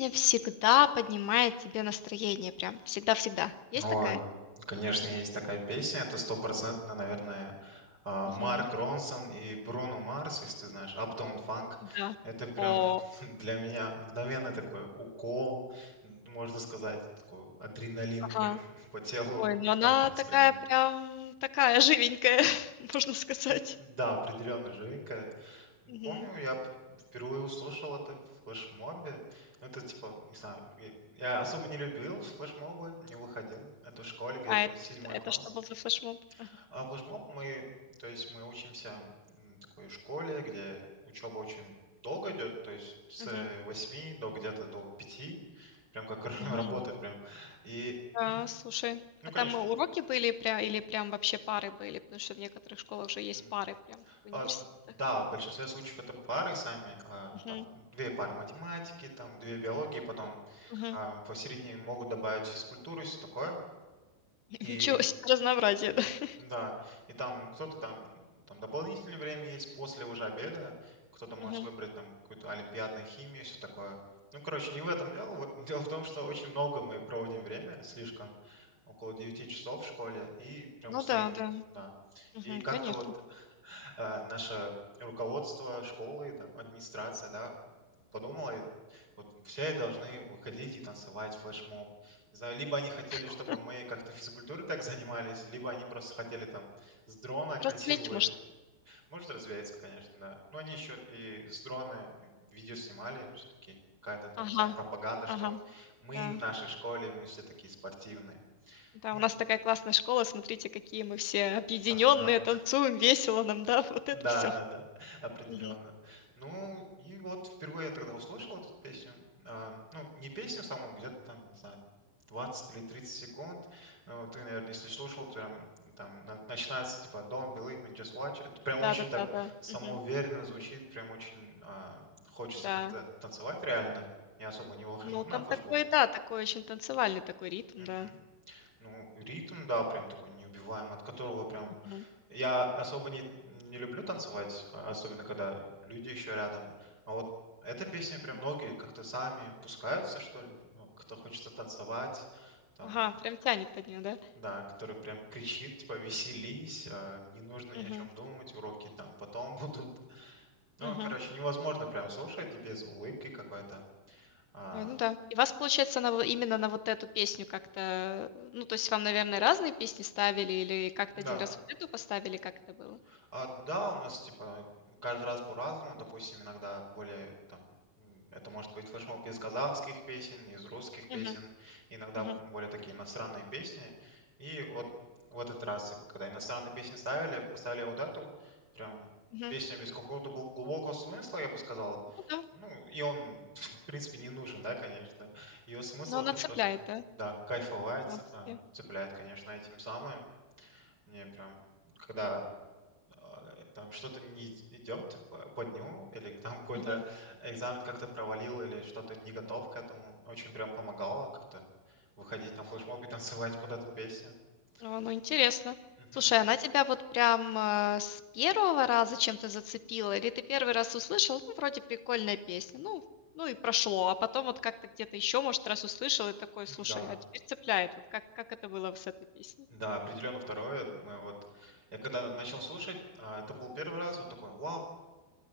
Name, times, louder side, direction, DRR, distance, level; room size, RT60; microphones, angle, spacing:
voice 1, 0.0-4.2 8.4-8.5 12.0-12.2 12.6-13.0 18.3-18.6 19.4-23.8 25.9-26.3 34.5-34.7 35.1-36.5 43.2-43.5 46.4-46.8 48.2-49.0 49.4-54.6 57.3-57.7 60.7-61.0 64.6-66.4 71.4-71.7 80.8-81.6 82.3-83.0 93.1-93.2 93.5-93.6 97.6-98.3 104.4-104.8 105.3-105.6 106.1-106.4 109.0-114.2 115.5-115.8 128.8-130.0 132.6-133.0 135.0-138.1 141.9-142.0 152.8-154.2 157.7-158.1 160.8-161.1 164.7-171.5 171.9-172.5 172.8-173.0 181.1-181.4 182.2-182.4 189.3-189.6 192.3-192.4 196.1-197.0 198.1-198.2 198.5-198.6 206.9-207.0 214.8-215.8 216.1-223.0 223.4-224.7 225.0-227.2 227.6-229.1 229.4-229.5, left 14 dB, 80° left, 13 dB, 2.4 m, -31 dB
voice 2, 3.7-4.2 4.6-12.9 13.1-17.0 17.3-19.4 19.8-20.5 24.0-26.6 26.9-28.2 28.5-35.5 36.4-37.6 38.0-41.7 42.0-47.9 48.2-48.4 49.3-49.6 53.3-53.5 54.1-54.7 55.0-63.6 64.6-65.0 66.4-72.1 72.4-74.0 74.3-78.7 79.0-81.4 81.7-84.7 85.0-87.5 88.1-88.6 88.9-89.0 89.4-98.3 98.9-103.8 104.0-104.7 105.0-108.4 108.7-109.2 111.9-112.3 114.1-121.8 122.3-125.7 126.0-134.0 134.4-135.8 137.8-138.2 138.5-147.3 147.6-153.1 154.3-160.5 160.8-163.8 164.1-164.9 171.1-171.5 173.0-177.7 178.0-184.9 185.3-189.1 189.5-192.3 192.5-196.6 197.2-200.2 200.6-201.5 202.1-202.5 203.2-214.4 214.7-214.9 216.1-216.3 226.7-227.2 229.7-234.8, equal, 20° right, 2 dB, 4.5 m, -40 dB
24.5 x 14.5 x 9.1 m, 1.3 s
omnidirectional pair, 5.7 m